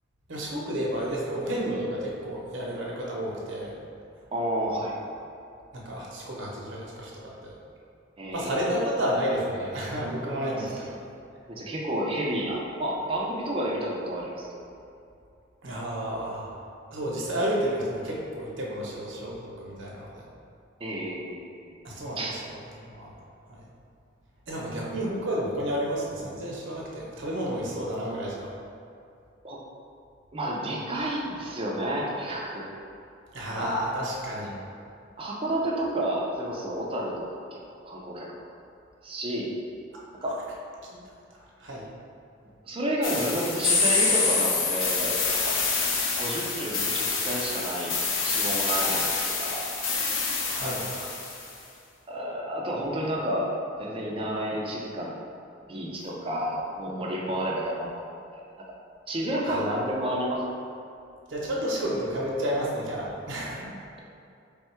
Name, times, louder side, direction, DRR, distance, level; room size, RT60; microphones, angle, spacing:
voice 1, 0.3-3.7 5.7-7.5 8.3-11.0 15.6-16.5 16.9-20.3 21.8-23.1 23.5-23.7 24.5-28.5 33.3-34.5 39.9-40.0 40.9-41.0 41.3-41.9 50.4-50.9 59.4-59.9 61.3-63.7, equal, 70° right, -4 dB, 0.8 m, -31 dB
voice 2, 4.3-5.0 8.2-8.7 10.6-10.7 11.5-14.6 20.8-21.9 22.2-22.4 29.4-29.6 30.3-32.6 33.5-33.7 35.2-37.5 37.8-38.3 39.0-39.5 40.2-40.4 42.6-45.5 46.2-48.0 48.2-49.6 50.6-51.1 52.1-53.5 53.8-55.2 55.7-58.1 59.1-60.4, right 1 dB, 30° right, -3 dB, 0.5 m, -30 dB
HV-coming-vanishing, 43.0-51.5, left 4 dB, 85° left, 0.6 m, -27 dB
3.6 x 2.3 x 4.3 m, 2.5 s
head